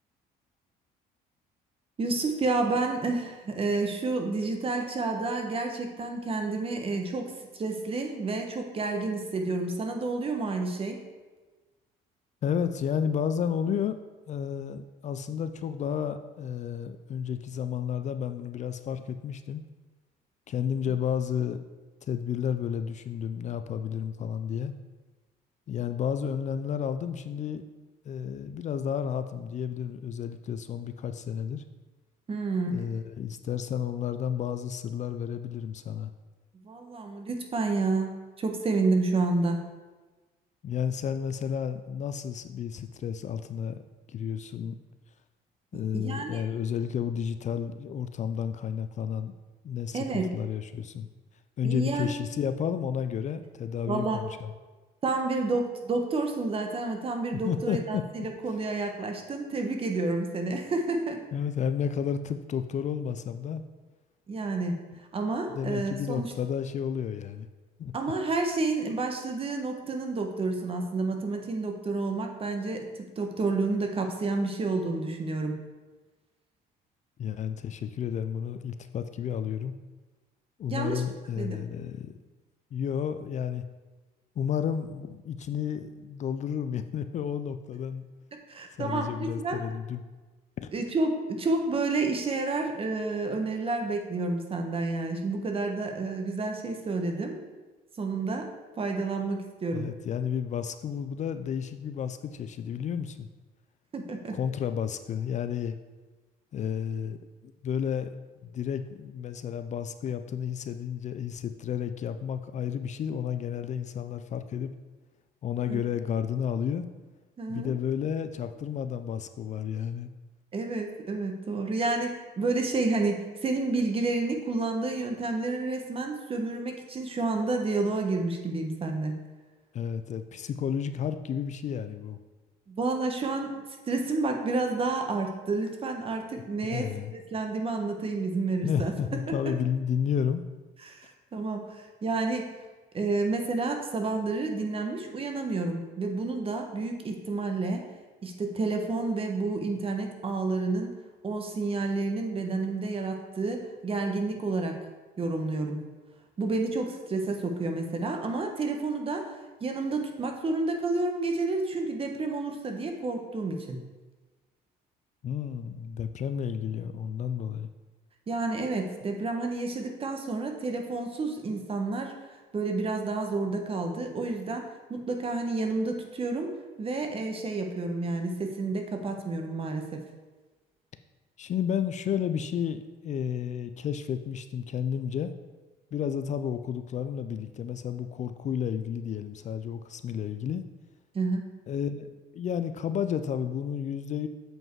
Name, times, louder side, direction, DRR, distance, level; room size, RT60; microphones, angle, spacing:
voice 1, 2.0-11.0 32.3-33.0 36.6-39.6 45.9-46.4 49.9-50.3 51.6-52.1 53.9-54.2 55.0-61.2 64.3-64.8 65.1-66.3 67.9-75.6 80.7-81.0 81.4-81.6 88.5-89.6 90.7-97.4 98.0-98.5 98.8-99.9 103.9-104.4 115.7-115.8 117.4-117.7 120.5-129.1 132.7-138.9 140.8-142.5 142.9-147.8 148.2-151.0 151.2-154.8 155.2-155.8 156.4-159.3 159.6-163.8 168.3-172.1 172.5-180.0 191.1-191.5, right 3 dB, 35° right, 4 dB, 1.2 m, -30 dB
voice 2, 12.4-14.0 14.3-19.6 20.5-21.6 22.0-24.7 25.7-27.6 28.0-31.6 32.7-36.1 40.6-43.8 44.1-44.8 45.7-49.3 49.6-51.1 51.6-54.3 57.3-58.0 61.3-63.6 65.5-67.5 67.8-67.9 77.2-79.7 80.6-82.1 82.7-83.6 84.4-88.0 88.8-90.0 90.6-90.7 99.7-103.3 104.3-105.8 106.5-107.2 107.4-108.1 108.4-114.7 115.4-116.9 117.5-120.1 129.7-132.2 136.6-137.1 138.6-140.4 165.2-167.7 181.4-185.3 185.9-190.6 191.7-194.3, left 8 dB, 45° left, 10 dB, 0.4 m, -31 dB
7.5 x 5.3 x 4.7 m, 1.2 s
cardioid pair, 110°, 17 cm